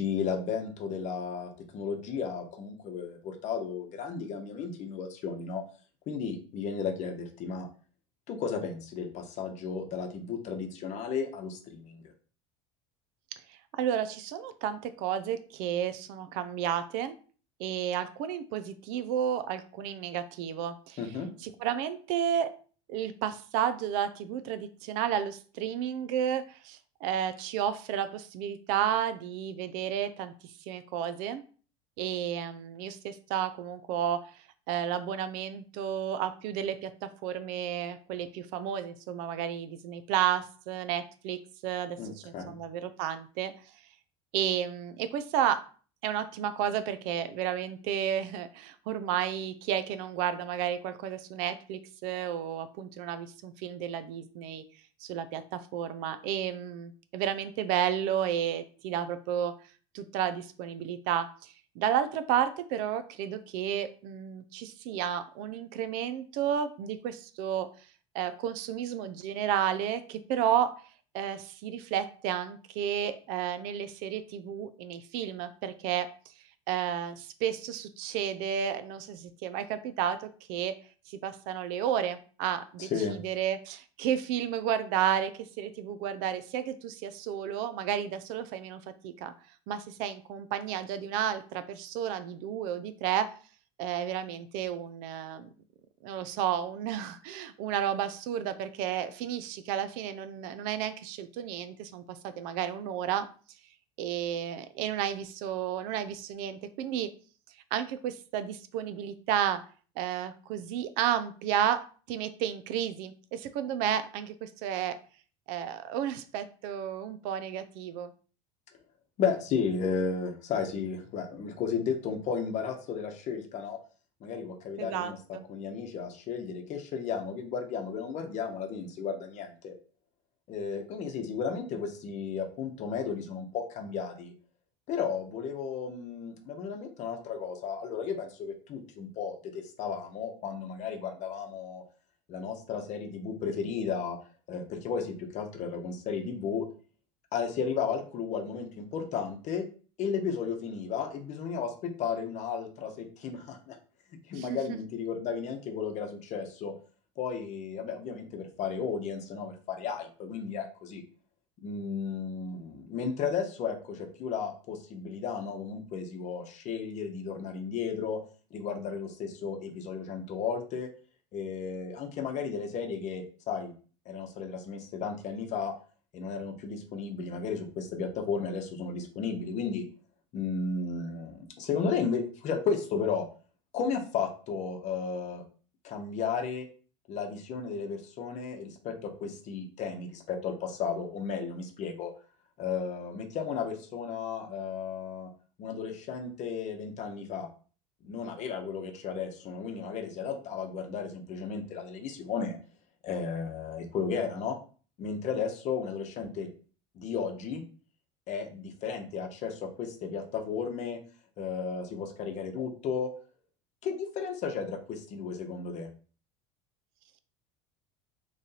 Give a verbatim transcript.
l'avvento della tecnologia ha comunque portato grandi cambiamenti e innovazioni, no? Quindi mi viene da chiederti, ma tu cosa pensi del passaggio dalla T V tradizionale allo streaming? Allora, ci sono tante cose che sono cambiate e alcune in positivo, alcune in negativo. Mh-mh. Sicuramente il passaggio dalla T V tradizionale allo streaming, ehm, ci offre la possibilità di vedere tantissime cose. Ehm, io stessa comunque ho, ehm, l'abbonamento a più delle piattaforme, quelle più famose, insomma, magari Disney Plus, Netflix, adesso ce ne Okay. son davvero tante. Ehm, e questa è un'ottima cosa perché veramente ormai chi è che non guarda magari qualcosa su Netflix eh, o appunto non ha visto un film della Disney sulla piattaforma. Ehm, è veramente bello e ti dà proprio tutta la disponibilità. Dall'altra parte però credo che, mhmm, ci sia un incremento di questo, ehm, consumismo generale che però, ehm, si riflette anche, ehm, nelle serie T V e nei film, perché, ehm, spesso succede, non so se ti è mai capitato, che si passano le ore a Sì, decidere che film guardare, che serie T V guardare, sia che tu sia solo, magari da solo fai meno fatica, ma se sei in compagnia già di un'altra persona, di due o di tre, è veramente un eh, non lo so, un una roba assurda perché finisci che alla fine non non hai neanche scelto niente, son passate magari un' ora, ehm, e non hai visto non hai visto niente. Quindi anche questa disponibilità, ehm, così ampia ti mette in crisi e secondo me anche questo è, ehm, un aspetto un po' negativo. beh sì, ehm, sai sì, beh, il cosiddetto un po' imbarazzo della scelta, no, magari può capitare che uno sta Esatto. con gli amici a scegliere che scegliamo, che guardiamo, che non guardiamo, alla fine non si guarda niente. Ehm, quindi sì, sicuramente questi appunto metodi sono un po' cambiati, però volevo mhmm, m'è venuta in mente un'altra cosa. Allora io penso che tutti un po' detestavamo quando magari guardavamo la nostra serie T V preferita, ehm, perché poi sì, più che altro era con serie T V, a si arrivava al clou, al momento importante e l'episodio finiva e bisognava aspettare un'altra settimana che magari non ti ricordavi neanche quello che era successo. Poi, vabbè, ovviamente per fare audience, no, per fare hype, quindi ecco sì. Mhmm, mentre adesso, ecco, c'è più la possibilità, no, comunque si può scegliere di tornare indietro, riguardare lo stesso episodio cento volte, ehm, anche magari delle serie che, sai, erano state trasmesse tanti anni fa e non erano più disponibili, magari su queste piattaforme adesso sono disponibili. Quindi, mhmm, secondo te inve cioè questo però come ha fatto, uhm, cambiare la visione delle persone rispetto a questi temi, rispetto al passato? O meglio, mi spiego, uhm, mettiamo una persona, uhm, un adolescente venti anni fa, non aveva quello che c'è adesso, no, quindi magari si adattava a guardare semplicemente la televisione, ehm, e quello che era, no, mentre adesso un adolescente di oggi è differente, ha accesso a queste piattaforme, uhm, si può scaricare tutto. Che differenza c'è tra questi due secondo te?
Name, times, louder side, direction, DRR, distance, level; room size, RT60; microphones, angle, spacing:
voice 1, 0.0-5.6 6.1-7.7 8.3-12.0 21.0-21.3 42.0-42.5 82.8-83.2 119.2-123.8 124.2-125.2 125.5-129.7 130.5-134.3 134.9-141.8 142.3-144.2 144.5-146.6 147.3-149.6 150.0-153.8 154.3-156.7 157.2-161.0 161.6-168.2 168.5-170.9 171.3-173.7 174.1-175.7 176.1-179.8 180.3-183.3 183.7-185.4 185.8-186.6 187.1-192.1 192.6-195.3 195.6-197.5 198.0-202.6 203.0-204.6 205.0-206.5 206.9-207.6 208.3-211.0 211.4-213.1 213.8-215.9, left 6 dB, 50° left, 6 dB, 0.8 m, -34 dB
voice 2, 13.5-17.2 17.6-21.0 21.4-22.5 22.9-31.4 32.0-41.4 41.6-42.0 42.2-43.5 44.3-45.7 46.0-54.6 55.0-59.5 59.9-67.7 68.1-70.8 71.1-76.1 76.7-80.7 81.1-89.3 89.7-93.3 93.8-95.5 96.0-103.3 104.0-107.1 107.7-109.6 110.0-114.9 115.5-118.1 124.8-125.4 154.3-154.8, right 9 dB, 65° right, 12 dB, 0.5 m, -32 dB
3.2 x 2.6 x 3.9 m, 0.39 s
supercardioid pair, 100°, 15 cm